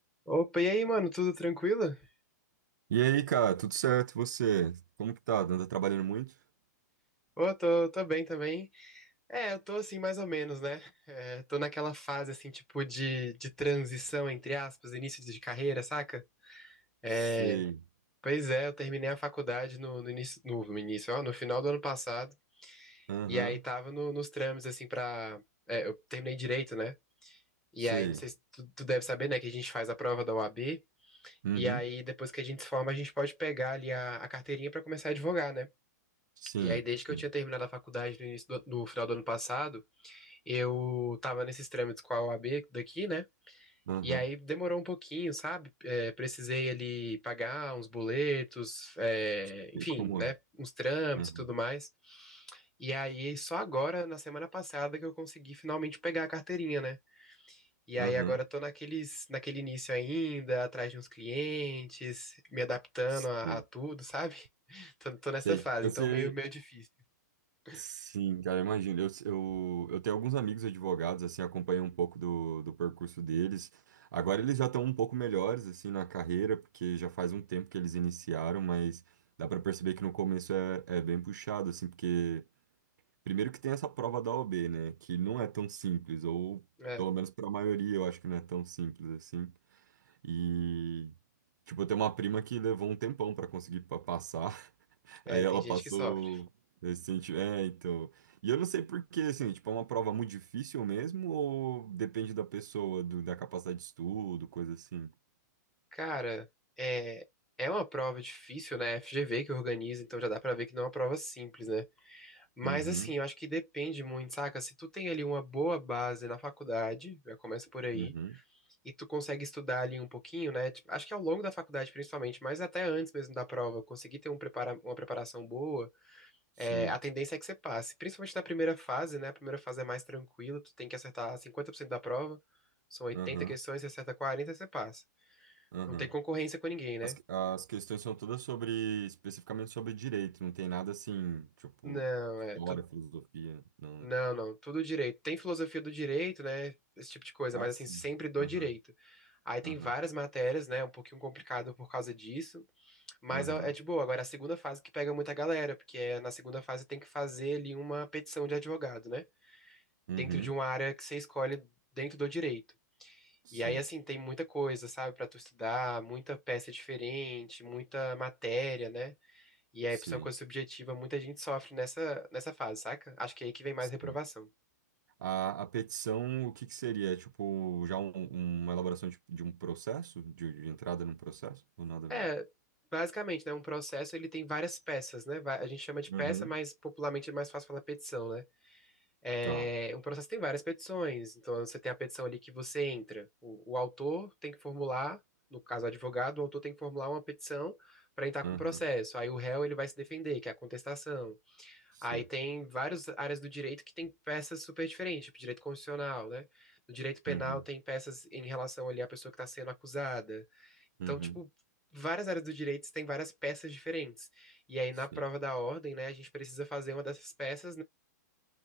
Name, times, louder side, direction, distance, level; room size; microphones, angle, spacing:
voice 1, 0.3-2.0 7.4-17.6 18.2-22.3 22.6-25.4 25.7-26.9 27.2-27.4 27.8-28.3 28.6-30.8 31.1-35.7 36.6-43.7 44.0-57.6 57.9-66.9 67.7-68.0 86.8-87.0 95.3-95.7 96.0-96.3 105.9-106.5 106.8-107.3 107.6-118.1 119.0-126.3 126.6-132.4 132.9-135.0 135.4-135.5 135.9-137.2 141.8-142.8 144.0-159.8 160.2-161.7 162.0-162.6 163.0-174.5 182.1-182.5 182.9-188.8 189.2-195.2 195.5-210.8 211.1-211.5 211.9-217.8, equal, 5° left, 0.6 m, -36 dB
voice 2, 2.9-6.3 17.2-17.8 23.1-23.6 27.9-28.2 31.4-31.8 36.4-36.8 37.1-37.3 43.9-44.2 49.7-50.3 51.2-51.5 58.0-58.4 63.2-63.6 65.5-66.4 67.7-79.0 79.4-82.4 83.3-86.6 87.0-89.5 90.2-91.1 91.7-94.7 95.1-96.5 96.8-98.1 98.4-105.1 112.6-113.1 117.9-118.3 126.7-127.0 133.1-133.6 135.7-136.1 137.0-142.0 142.6-144.1 147.5-148.0 148.4-148.7 149.6-149.9 153.3-153.7 160.1-160.5 163.5-163.8 170.1-170.3 174.0-174.2 175.2-182.2 186.1-186.5 189.4-189.7 198.4-198.8 202.1-202.2 207.3-207.6 211.0-211.4 215.1-215.2, right 10 dB, 75° right, 0.4 m, -34 dB
3.0 x 2.6 x 2.6 m
hypercardioid pair, 165°, 10 cm